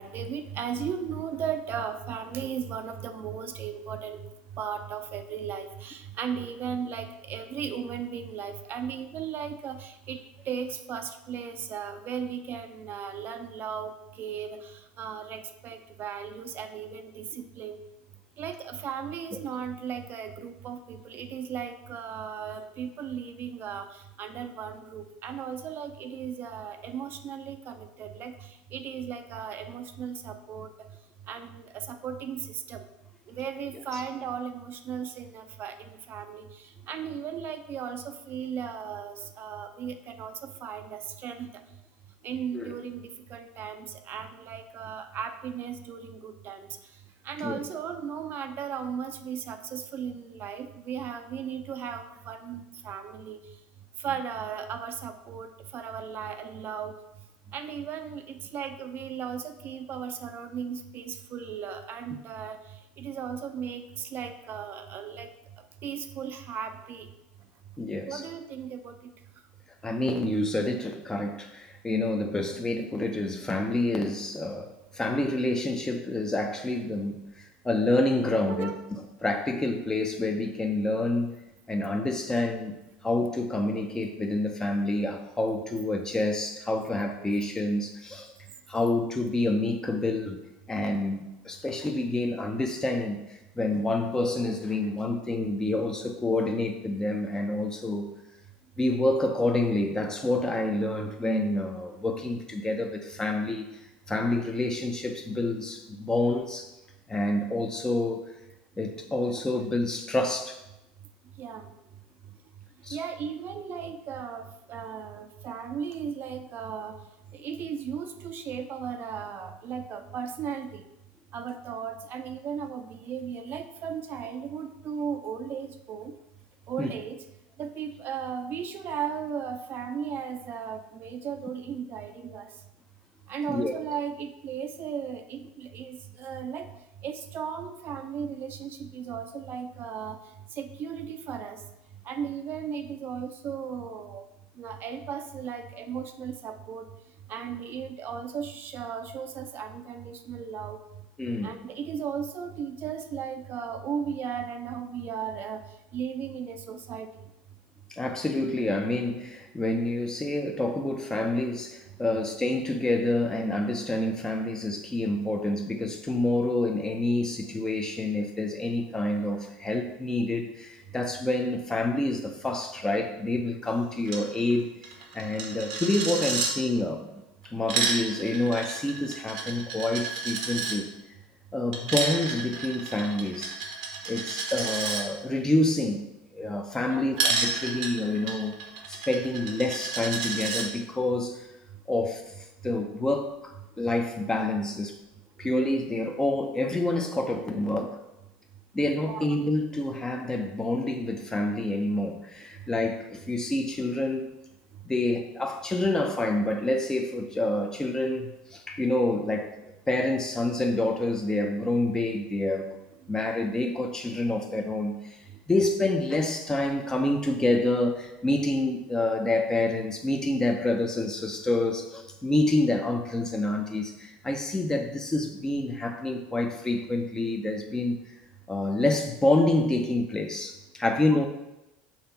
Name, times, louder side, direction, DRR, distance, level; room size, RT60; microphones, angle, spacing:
voice 1, 0.0-10.2 10.5-17.8 18.4-30.7 31.3-32.9 33.3-41.5 42.2-46.7 47.2-53.4 54.0-56.9 57.5-65.3 65.8-67.1 68.1-69.0 78.5-78.8 82.3-82.4 87.2-87.3 94.8-94.9 109.5-109.6 111.4-111.7 112.9-117.0 117.3-120.8 121.3-126.1 126.7-127.2 127.6-132.5 133.3-136.7 137.0-140.2 140.5-141.6 142.1-144.2 144.6-146.9 147.3-150.8 151.4-155.6 155.9-157.1 186.8-187.2 199.1-199.4 231.0-231.3, right 7 dB, 45° right, 8 dB, 0.6 m, -36 dB
voice 2, 67.8-68.3 69.8-81.4 81.7-82.8 83.0-88.3 88.7-90.4 90.7-98.1 98.8-106.7 107.1-108.2 108.8-110.6 112.8-113.0 126.8-126.9 133.5-133.7 151.2-151.5 157.9-180.9 181.5-183.6 184.1-188.5 188.9-191.5 191.9-195.0 195.4-198.0 198.7-204.3 204.8-209.5 209.9-212.8 213.1-228.1 228.5-231.3, left 2 dB, 15° left, 3 dB, 0.7 m, -28 dB
Coin (dropping), 174.1-174.2 174.5-174.6 174.8-176.5 177.4-180.8 181.7-185.0 187.2-190.7, right 5 dB, 80° right, 1.1 m, -30 dB
5.7 x 3.3 x 5.7 m, 0.95 s
supercardioid pair, 95°, 5 cm